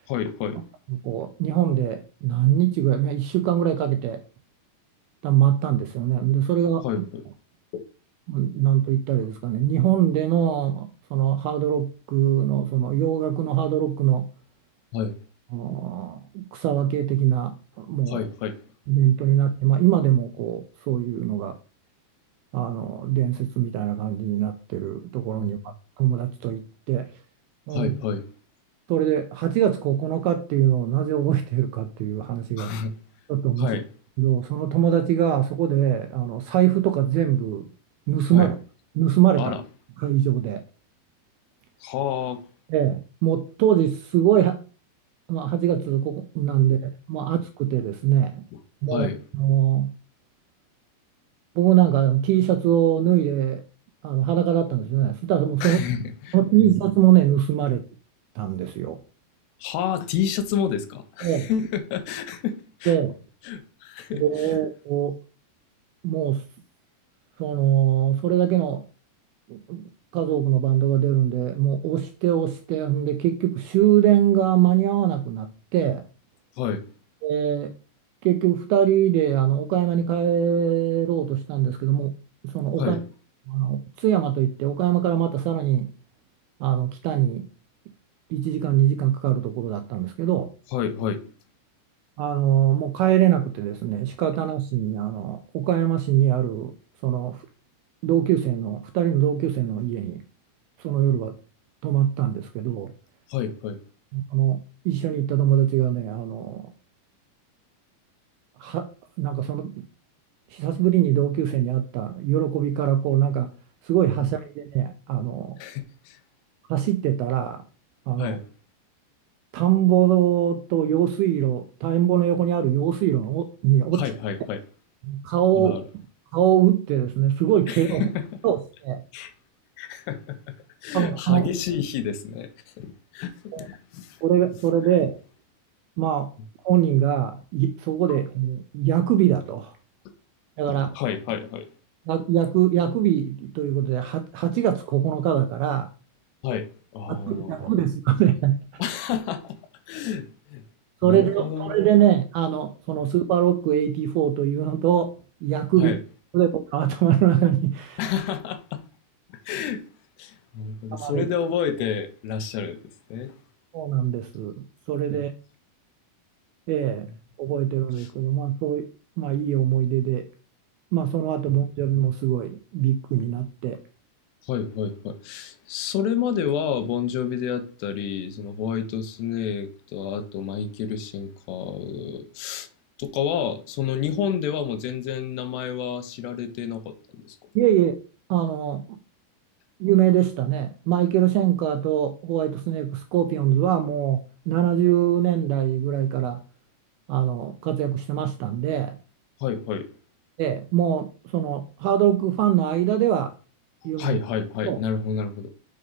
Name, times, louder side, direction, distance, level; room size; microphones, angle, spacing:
voice 1, 0.1-0.6 6.8-7.0 7.7-7.8 14.9-15.2 18.1-18.6 25.4-25.5 27.7-28.2 32.6-33.0 33.6-33.9 38.3-38.5 39.4-39.6 41.8-42.4 48.9-49.2 55.6-56.7 59.6-62.9 63.5-64.2 76.6-76.8 82.8-83.0 90.7-91.2 103.3-103.8 114.2-114.3 115.6-116.2 118.2-118.4 123.9-124.6 125.5-125.8 127.7-128.3 129.1-129.3 129.8-130.6 130.8-132.5 132.8-134.2 138.1-138.2 140.7-141.7 146.4-147.7 148.8-149.6 149.9-150.6 151.0-151.8 153.0-153.1 155.8-156.0 158.0-158.8 159.5-159.8 160.2-162.8 163.1-163.3 168.0-168.1 174.4-182.7 183.0-187.4 199.4-199.9 204.0-205.5, left 8 dB, 90° left, 2.8 m, -29 dB
voice 2, 0.9-4.2 5.2-7.0 8.3-14.3 15.5-18.2 18.9-21.6 22.5-25.6 26.0-27.1 27.7-27.9 28.9-32.7 33.3-33.7 34.2-37.7 38.1-38.6 39.0-39.6 40.0-40.6 42.7-44.6 45.3-48.4 48.8-49.9 51.6-53.6 54.0-55.8 56.3-57.9 58.4-59.0 61.2-61.5 62.9-63.1 64.1-65.2 66.0-66.4 67.4-68.8 69.5-69.8 70.1-76.1 77.2-77.7 78.2-82.2 82.4-83.0 83.5-85.9 86.6-87.5 88.3-90.5 92.2-96.7 97.0-97.4 98.0-100.2 100.8-101.4 101.8-102.9 104.1-106.7 108.6-108.9 109.2-109.7 110.5-113.5 113.8-115.6 116.7-117.6 118.1-118.4 119.5-124.1 125.0-125.8 126.3-128.0 128.4-129.0 130.9-131.5 133.5-133.7 134.2-135.2 136.0-136.3 136.7-139.7 140.6-140.9 142.1-145.9 147.1-148.8 151.0-155.2 155.4-156.0 156.3-158.0 160.9-161.3 163.7-165.3 166.7-167.1 167.4-168.9 169.2-170.3 170.9-173.8 187.6-187.9 188.3-189.0 189.8-196.4 197.1-199.0 200.4-203.3 203.8-204.2 204.7-204.8, right 12 dB, 85° right, 2.2 m, -22 dB
6.7 x 3.9 x 5.3 m
omnidirectional pair, 4.8 m